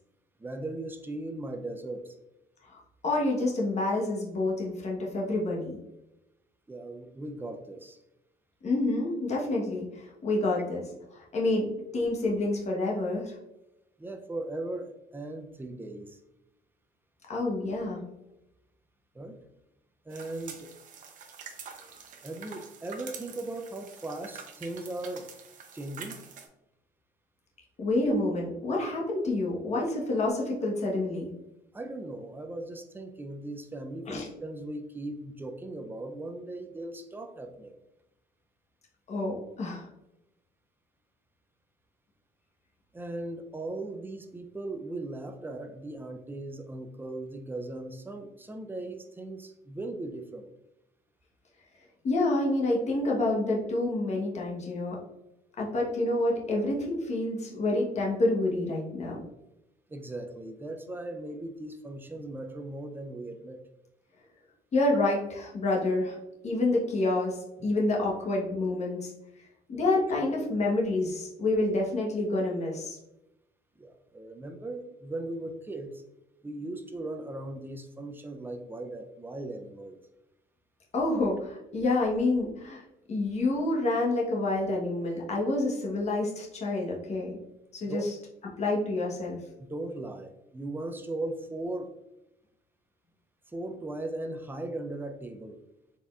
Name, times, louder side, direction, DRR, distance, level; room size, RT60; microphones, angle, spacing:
voice 1, 0.4-2.1 6.7-8.0 14.0-16.2 19.1-19.4 20.1-20.7 22.2-25.3 25.7-26.3 31.7-37.8 42.9-50.5 59.9-63.6 67.6-67.7 73.8-76.0 76.4-80.0 87.8-88.0 89.6-91.9 93.5-95.6, right 2 dB, 10° right, 6 dB, 0.4 m, -38 dB
voice 2, 2.7-5.8 8.6-10.8 11.1-13.3 17.3-18.0 27.8-31.3 34.1-34.3 39.1-39.9 52.0-55.0 55.6-59.2 64.7-66.2 66.4-69.1 69.7-73.0 80.9-82.8 83.1-87.4 87.7-88.1 88.6-89.4, left 2 dB, 40° left, -2 dB, 1.1 m, -28 dB
sound 1, 20.1-26.5, right 6 dB, 50° right, 0.7 m, -46 dB
4.2 x 3.5 x 2.4 m, 0.92 s
cardioid pair, 110°, 17 cm